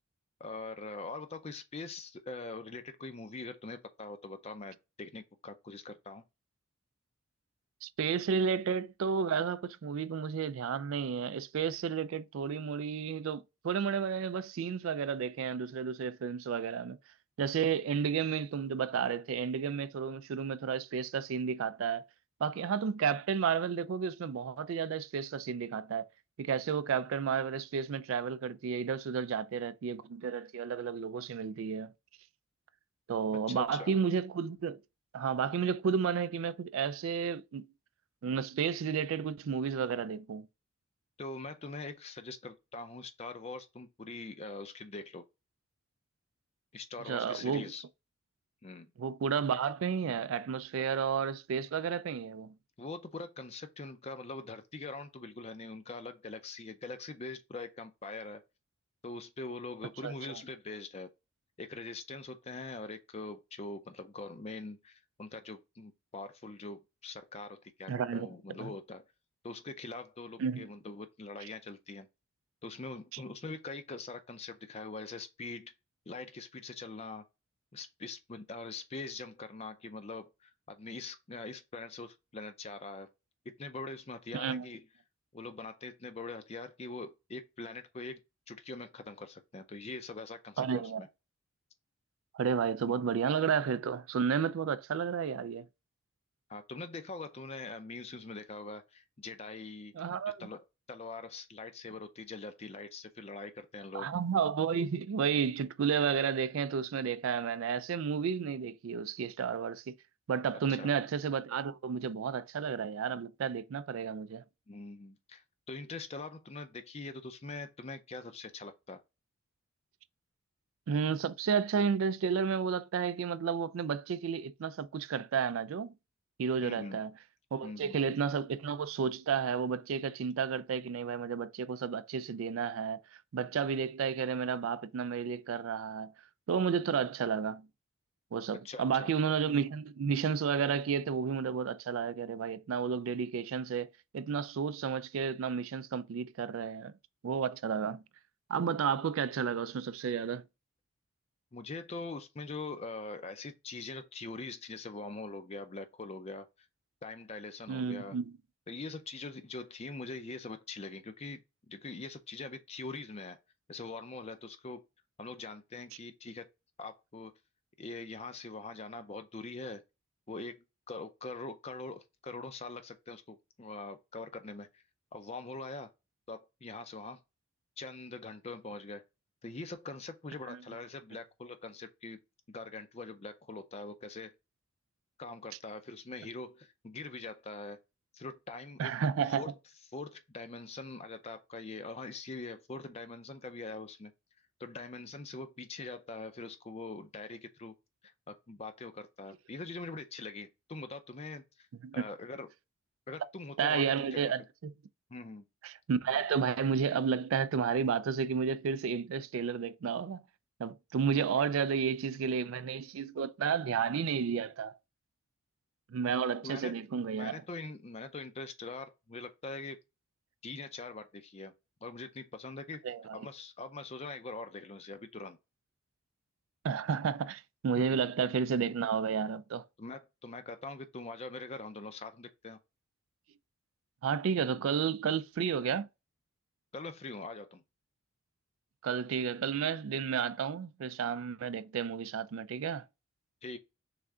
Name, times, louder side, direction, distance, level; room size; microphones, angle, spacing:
voice 1, 0.4-6.2 33.5-34.0 41.2-45.2 46.7-47.8 48.6-48.9 52.8-58.4 59.0-61.1 61.6-69.0 69.4-72.1 72.6-75.7 76.1-77.3 77.7-83.1 83.6-84.8 85.3-91.1 96.5-99.9 100.4-104.1 110.7-110.9 114.7-119.0 126.6-127.0 127.6-128.0 138.6-139.1 151.5-156.7 157.0-158.2 158.7-161.4 161.7-163.4 163.7-164.8 165.2-166.5 166.8-167.3 167.8-169.8 170.3-174.8 175.1-175.9 176.3-177.2 177.8-179.0 179.4-182.2 182.5-184.3 185.2-187.8 188.1-188.9 189.3-189.5 189.9-194.1 194.6-197.7 198.0-201.7 201.9-202.5 203.1-204.2 205.1-205.4 216.4-216.7 217.1-219.8 220.4-221.5 221.8-222.8 223.1-225.4 229.8-232.6 236.7-237.6 243.4-243.6, left 3 dB, 30° left, 0.4 m, -43 dB
voice 2, 7.8-17.0 17.4-22.0 22.4-26.1 26.4-31.9 33.1-34.8 35.1-37.7 38.2-40.5 47.1-47.7 49.0-52.5 60.0-60.4 67.9-68.3 68.6-68.7 70.4-70.7 84.3-84.6 90.6-91.0 92.3-95.7 99.9-100.5 103.9-109.9 110.3-114.4 120.9-125.9 126.4-127.1 127.5-133.0 133.3-136.1 136.5-137.7 138.3-146.9 147.2-148.0 148.5-150.4 157.7-158.3 180.5-180.6 188.8-189.4 201.8-202.1 203.6-204.7 205.6-210.2 210.6-214.7 215.9-217.4 222.8-223.3 226.6-229.6 234.0-235.9 238.8-242.8, right 7 dB, 85° right, 0.4 m, -32 dB
3.6 x 3.3 x 3.6 m
head